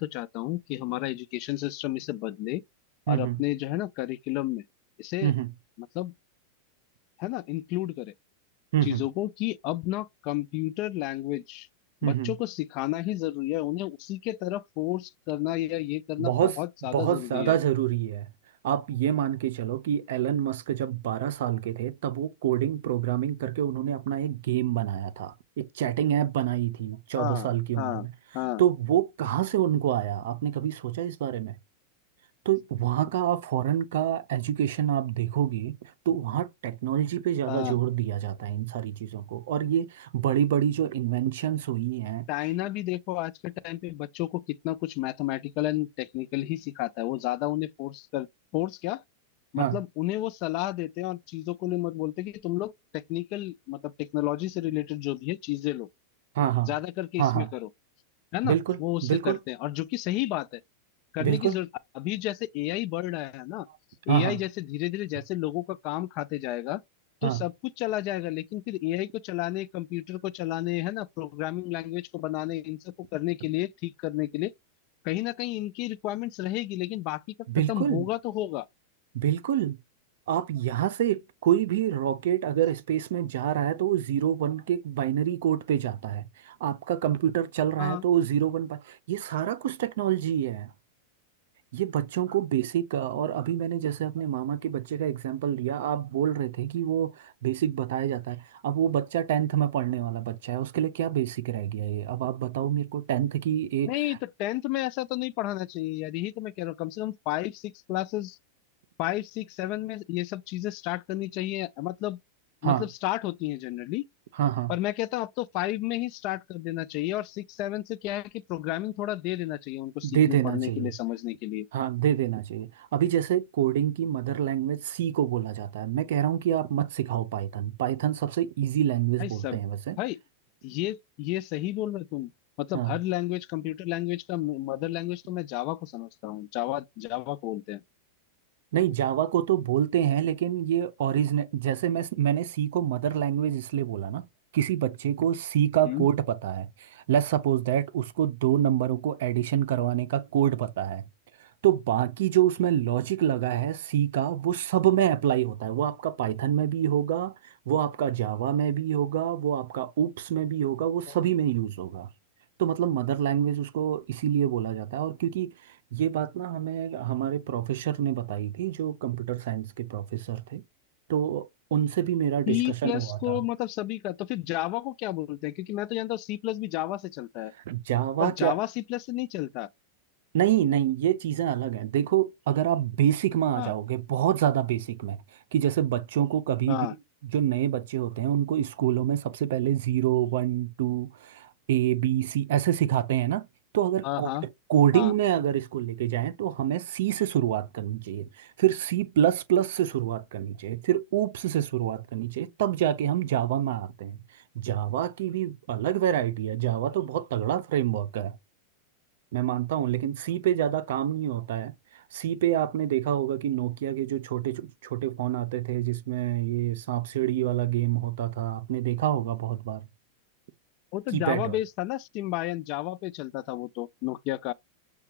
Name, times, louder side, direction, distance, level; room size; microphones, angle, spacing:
voice 1, 0.0-2.6 3.1-4.6 5.0-5.3 5.8-6.1 7.2-8.1 8.8-11.7 12.0-17.6 27.2-28.1 28.3-28.6 37.5-37.8 42.3-48.3 48.5-49.0 49.5-55.9 56.7-57.7 58.3-60.6 61.1-61.7 62.0-63.7 64.1-66.8 67.2-74.5 75.0-77.2 77.7-78.7 87.8-88.0 103.9-108.4 109.0-112.2 112.6-114.0 114.7-121.7 129.2-129.6 130.0-130.2 130.6-132.3 132.6-137.8 145.8-146.1 172.5-177.5 178.2-179.7 183.6-183.7 186.7-186.9 194.0-194.5 194.9-195.1 220.9-224.5, left 16 dB, 45° left, 0.3 m, -31 dB
voice 2, 3.1-3.4 5.2-5.5 8.7-9.0 12.0-12.3 16.2-16.6 16.9-18.3 18.6-28.1 28.6-31.6 32.5-42.2 49.6-49.8 56.4-56.7 57.2-57.5 58.4-59.4 61.2-61.5 64.1-64.4 67.2-67.4 77.5-78.1 79.1-79.8 80.3-90.7 91.7-103.9 112.6-112.9 114.4-114.7 120.0-120.9 121.7-130.0 132.7-132.9 138.7-144.2 144.5-151.0 151.6-157.3 157.7-162.1 162.6-165.5 165.9-170.6 171.1-173.4 177.7-178.5 180.3-185.2 185.5-186.9 187.3-193.5 193.7-194.3 194.7-204.2 204.5-208.3 209.3-211.7 212.1-219.8 221.1-221.6, right 11 dB, 70° right, 0.5 m, -26 dB
6.6 x 2.3 x 2.8 m
supercardioid pair, 150°, 0 cm